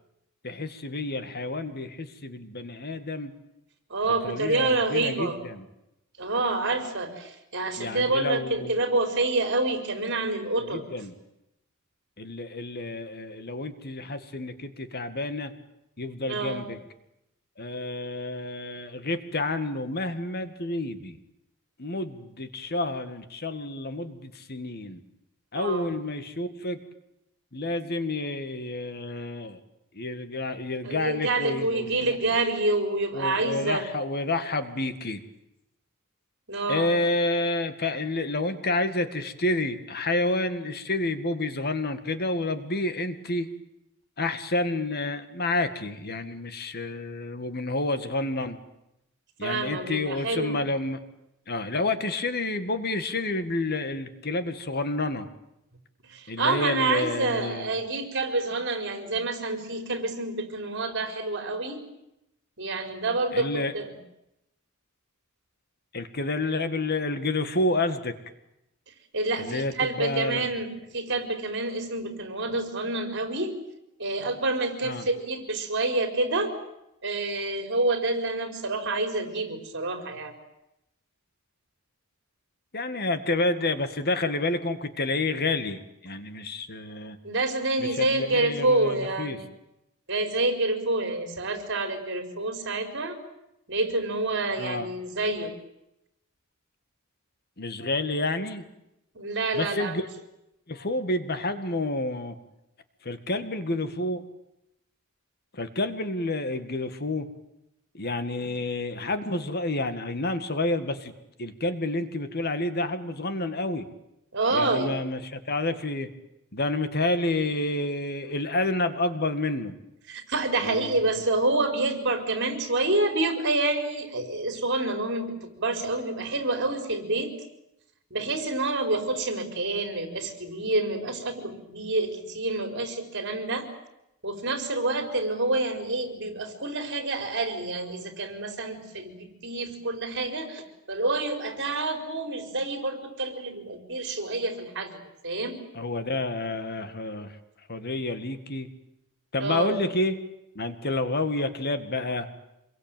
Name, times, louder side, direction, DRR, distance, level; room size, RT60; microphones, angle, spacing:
voice 1, 0.4-3.3 4.1-5.6 7.8-8.8 10.6-11.1 12.2-15.5 16.0-16.8 17.6-21.2 21.8-25.0 25.5-26.8 27.5-29.6 29.9-32.2 33.1-35.2 36.7-43.5 44.2-48.6 49.4-51.0 51.5-55.3 56.3-57.7 63.3-63.7 65.9-68.2 69.4-70.5 74.8-75.1 82.7-87.2 87.8-89.4 94.6-94.9 97.6-98.6 99.5-100.0 100.7-102.4 103.0-104.2 105.5-107.3 107.9-111.1 111.4-113.9 114.5-116.1 116.5-119.7 120.6-121.2 145.7-147.4 147.7-148.7 149.3-150.2 150.6-152.3, left 2 dB, 45° left, 10 dB, 2.0 m, -29 dB
voice 2, 3.9-5.4 6.2-10.8 16.3-16.7 25.5-26.0 30.8-33.9 36.5-36.9 49.4-50.6 56.1-61.8 62.6-63.9 69.1-73.5 74.0-76.5 77.0-80.3 87.2-89.4 90.1-93.2 93.7-95.5 99.1-99.9 114.3-114.9 120.1-127.3 128.1-133.7 134.2-145.0 145.2-145.6 149.4-149.8, right 2 dB, 55° right, 6 dB, 4.8 m, -28 dB
26.5 x 22.5 x 9.3 m, 0.85 s
head